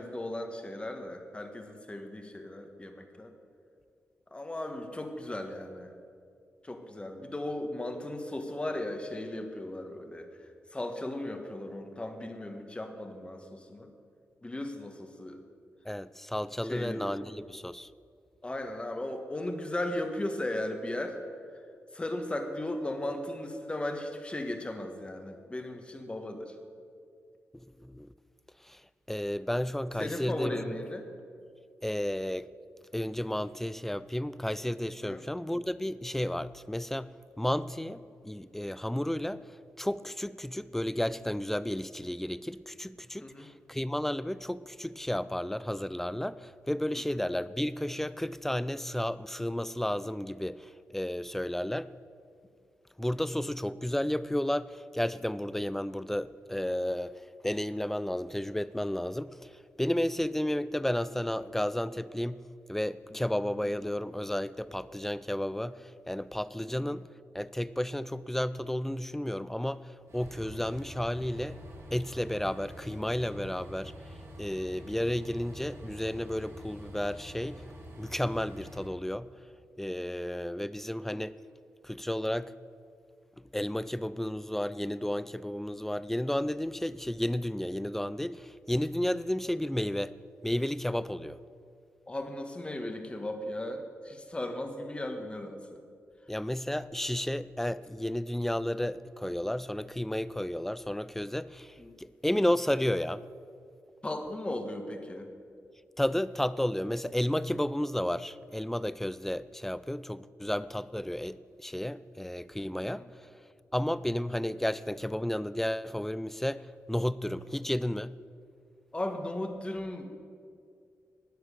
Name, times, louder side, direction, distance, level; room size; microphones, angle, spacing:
voice 1, 0.0-3.3 4.3-5.9 6.6-13.9 14.4-15.4 16.6-17.1 18.4-21.2 21.9-26.5 30.0-31.0 35.0-35.2 43.2-43.5 66.7-66.9 92.1-95.8 101.8-102.0 104.0-105.3 112.8-113.1 118.9-120.1, left 1 dB, 20° left, 1.6 m, -36 dB
voice 2, 15.9-17.9 27.6-28.1 28.6-28.8 29.1-30.7 31.8-32.5 32.9-51.9 53.0-57.1 57.4-62.4 62.7-67.1 67.3-71.6 71.9-74.0 74.4-77.6 78.0-79.3 79.8-81.4 81.8-82.5 83.5-90.1 90.4-91.4 96.3-103.2 106.0-113.3 113.7-118.2, left 1 dB, 5° left, 0.4 m, -32 dB
Train, 70.1-78.9, equal, 65° right, 2.7 m, -47 dB
13.0 x 9.3 x 6.6 m
cardioid pair, 75°, 5 cm